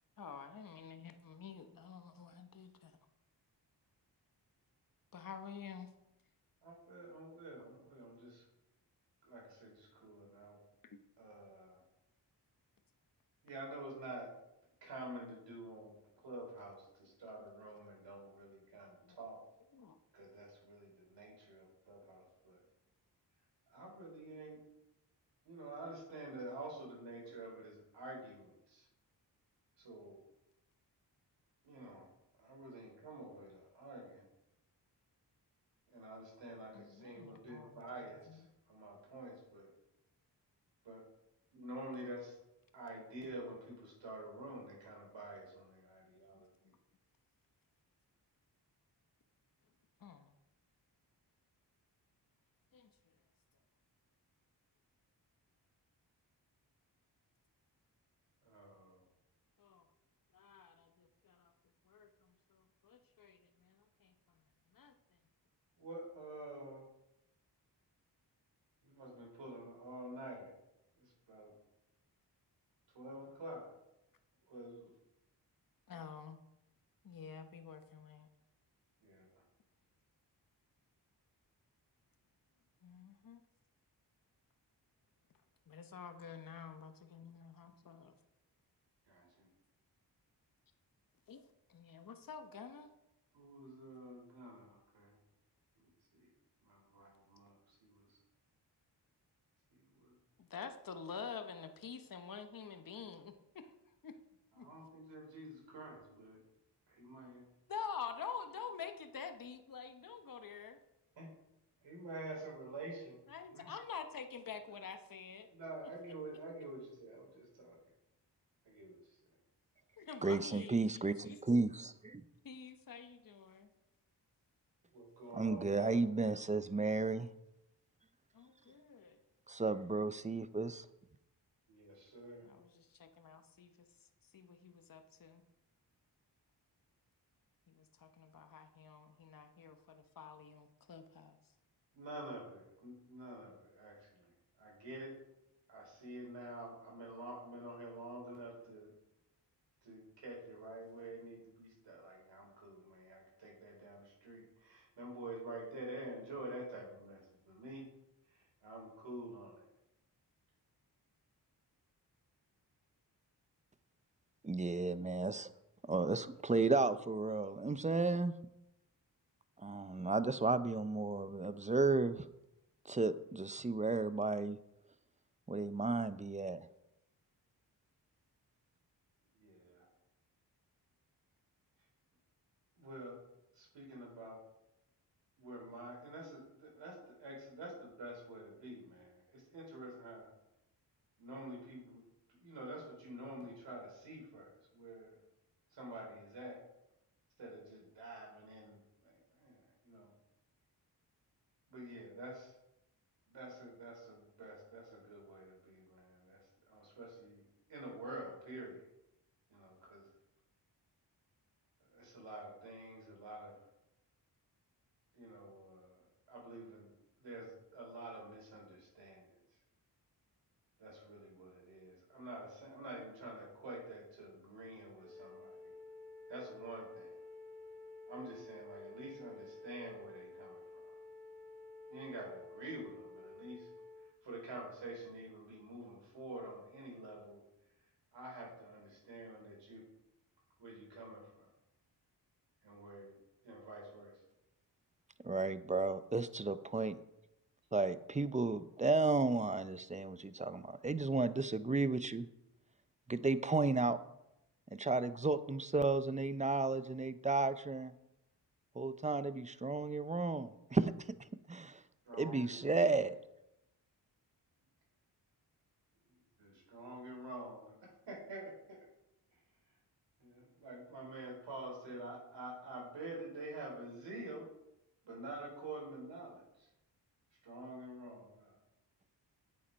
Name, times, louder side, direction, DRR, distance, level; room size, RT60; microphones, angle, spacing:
voice 1, 0.2-3.0 5.1-5.9 10.8-11.0 17.4-17.5 19.0-19.2 19.7-20.0 27.2-27.4 36.7-38.0 38.3-38.5 46.3-46.8 50.0-50.3 52.7-52.9 59.6-59.8 60.3-61.5 61.8-64.1 64.7-64.9 75.9-76.4 77.0-78.3 82.8-83.4 85.7-88.1 91.3-91.4 91.7-92.9 100.4-103.7 104.0-104.2 104.6-104.7 107.7-110.8 113.3-115.5 120.0-121.4 122.4-123.7 128.3-129.2 132.4-133.9 134.3-135.4 137.7-141.4, left 6 dB, 50° left, 8 dB, 1.0 m, -49 dB
voice 2, 6.6-8.4 9.2-10.6 11.2-11.8 13.4-14.3 14.8-15.9 16.2-19.4 20.1-22.6 23.7-24.6 25.5-28.8 29.8-30.2 31.6-32.1 32.4-34.2 35.9-38.4 38.7-39.7 40.8-41.0 41.5-42.3 42.7-46.5 58.4-59.0 65.8-66.8 68.8-70.5 71.0-71.5 72.9-73.7 74.5-74.9 79.0-79.3 89.1-89.5 93.3-95.1 96.1-96.3 96.7-98.1 99.7-100.1 104.6-106.4 107.0-107.4 111.2-111.3 111.8-113.2 113.5-113.6 115.5-117.8 118.6-119.0 124.9-126.0 131.7-132.5 141.9-144.3 144.6-145.1 145.7-148.9 149.8-157.2 157.5-157.8 158.6-159.6 179.4-179.8 182.8-183.1 183.5-184.4 185.4-190.3 191.2-192.0 192.4-195.2 195.7-196.6 197.4-200.1 201.7-202.5 203.3-206.4 206.7-207.4 207.7-208.9 209.5-210.1 211.9-213.5 215.1-216.0 216.3-216.9 217.2-219.4 220.8-225.6 226.3-227.1 228.1-230.8 231.9-233.7 234.2-237.4 238.1-239.8 240.6-241.5 242.6-243.2 243.4-244.1 262.1-262.8 266.4-267.7 268.1-268.8 270.2-274.5 275.0-276.4 277.4-278.5, right 1 dB, 90° right, -2 dB, 4.0 m, -49 dB
voice 3, 120.2-122.2 125.3-127.3 129.5-130.9 164.4-165.5 165.8-168.4 169.6-172.3 172.8-174.6 175.5-176.7 245.2-247.0 247.7-252.3 253.1-254.0 254.7-257.9 258.7-261.8 262.1-263.2, right 3 dB, 15° right, 14 dB, 0.5 m, -33 dB
Wind instrument woodwind instrument, 225.0-234.1, left 3 dB, 5° left, 2.5 m, -53 dB
8.6 x 7.5 x 5.3 m, 0.86 s
cardioid pair, 60°, 42 cm